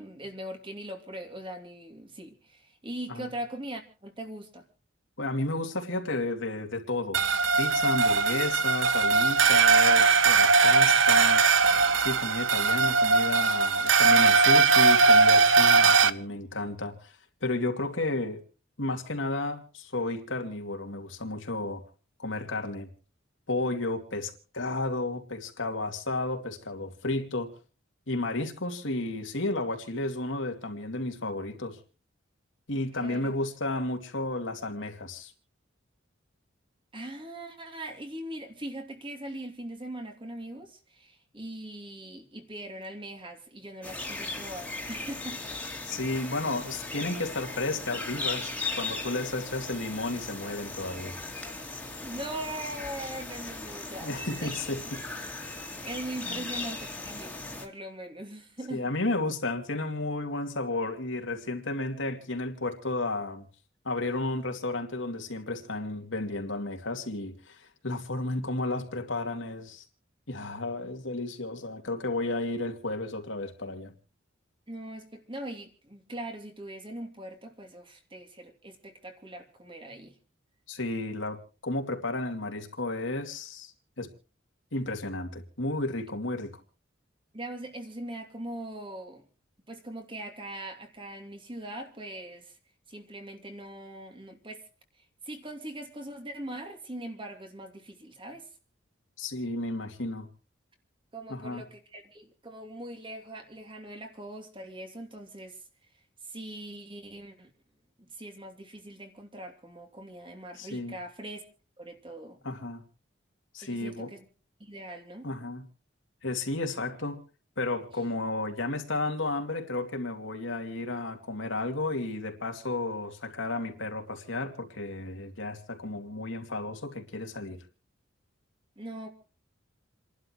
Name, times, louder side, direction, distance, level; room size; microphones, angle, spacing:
voice 1, 0.0-4.6 33.0-33.3 36.9-45.4 52.0-54.1 54.4-54.6 55.8-58.8 74.7-80.2 87.3-89.2 89.7-92.5 92.9-94.6 95.2-98.5 101.1-105.6 106.2-107.5 108.0-111.4 111.8-112.4 113.6-114.2 114.6-115.3 128.8-129.1, right 1 dB, 25° right, 2.8 m, -41 dB
voice 2, 5.2-11.4 12.0-18.4 18.8-21.8 22.2-22.9 23.5-27.6 28.1-31.8 32.7-35.3 45.8-48.5 48.8-51.1 54.0-55.0 56.3-56.4 58.7-63.5 63.8-69.8 70.3-73.9 80.7-84.1 84.7-86.6 99.2-100.3 101.3-101.6 110.6-111.0 112.4-112.8 113.5-114.1 115.2-115.7 116.2-117.2 117.6-127.6, left 2 dB, 75° left, 2.7 m, -32 dB
sound 1, 7.1-16.1, right 4 dB, 75° right, 1.0 m, -20 dB
sound 2, 43.8-57.7, left 3 dB, 5° left, 2.7 m, -38 dB
29.5 x 12.0 x 3.1 m
head